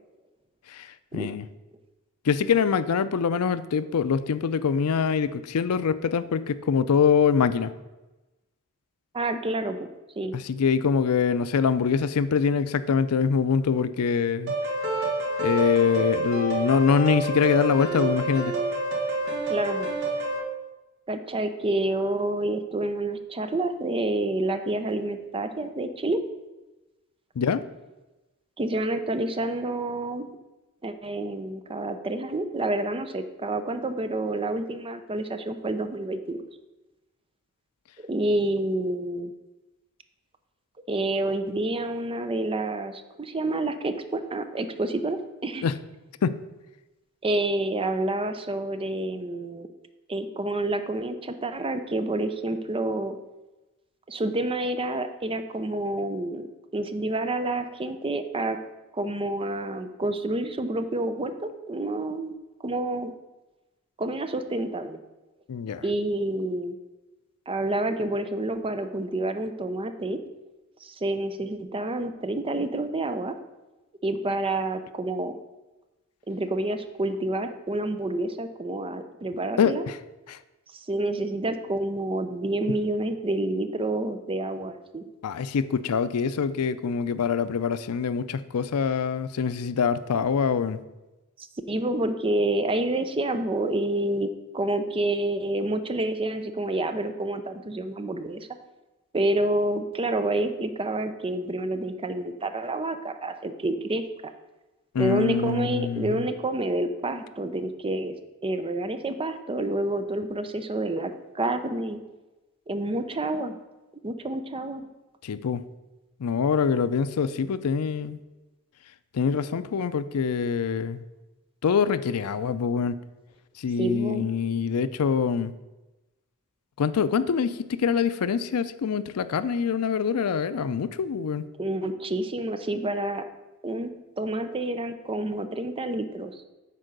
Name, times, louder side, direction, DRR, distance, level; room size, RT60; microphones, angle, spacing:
voice 1, 0.7-1.4 2.2-7.7 10.3-14.6 15.4-18.6 27.4-27.6 45.6-45.8 46.2-46.4 65.5-65.8 79.6-80.0 80.3-80.4 85.2-90.8 104.9-106.3 115.2-115.6 116.2-118.2 119.1-121.0 121.6-123.0 123.6-125.5 126.8-131.5, left 6 dB, 85° left, 14 dB, 0.4 m, -24 dB
voice 2, 9.1-9.9 10.2-10.3 19.5-19.9 21.1-26.2 28.6-30.4 30.8-36.4 38.0-39.3 40.9-45.6 47.2-49.7 50.1-53.2 54.1-56.5 56.7-58.6 58.9-62.3 62.6-63.1 64.0-65.0 65.8-66.8 67.5-70.2 70.8-73.3 74.0-75.4 76.3-79.8 80.9-85.0 91.7-98.5 99.1-104.3 105.0-108.1 108.4-112.0 112.7-113.6 114.0-114.9 123.8-124.3 131.6-133.2 133.6-133.9 134.2-136.3, right 2 dB, 25° right, 9 dB, 0.6 m, -28 dB
sound 1, 14.5-20.4, right 2 dB, 55° right, 1.6 m, -28 dB
8.4 x 4.5 x 6.5 m, 1.1 s
head